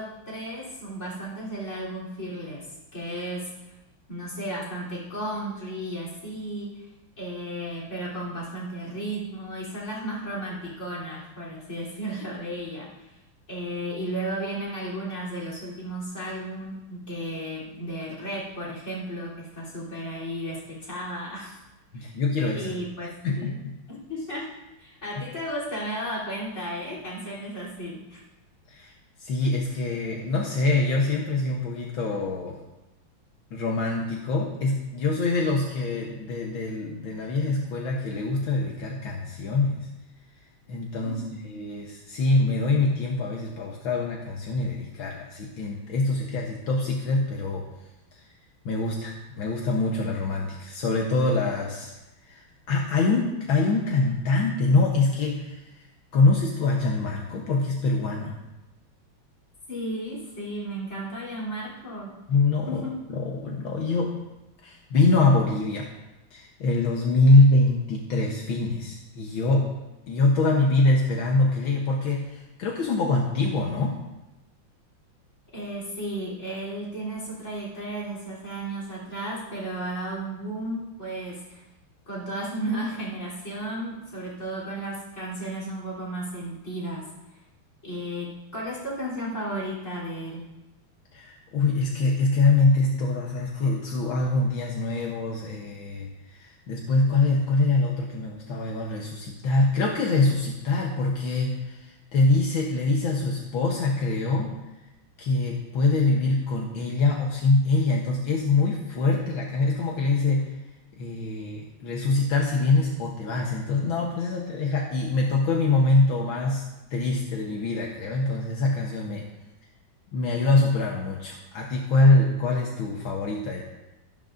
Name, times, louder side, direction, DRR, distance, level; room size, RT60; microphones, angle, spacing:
voice 1, 0.0-3.7 4.1-6.9 7.2-13.2 13.5-21.6 21.9-22.1 22.5-23.6 23.9-24.5 24.8-28.2 41.0-41.4 59.7-62.1 62.7-62.9 75.5-81.6 82.1-87.1 87.8-90.5, right 1 dB, 35° left, -5 dB, 3.7 m, -34 dB
voice 2, 21.9-22.7 23.2-23.7 28.7-28.9 29.2-32.6 33.5-39.9 40.7-47.7 48.1-48.3 48.7-51.9 52.2-55.9 56.1-58.4 62.3-64.2 64.6-65.9 66.3-69.7 70.1-74.0 91.1-104.5 105.2-110.5 111.0-116.6 116.9-119.3 120.1-123.6, left 3 dB, 75° left, -1 dB, 1.8 m, -24 dB
13.5 x 12.0 x 2.6 m, 1.0 s
omnidirectional pair, 2.2 m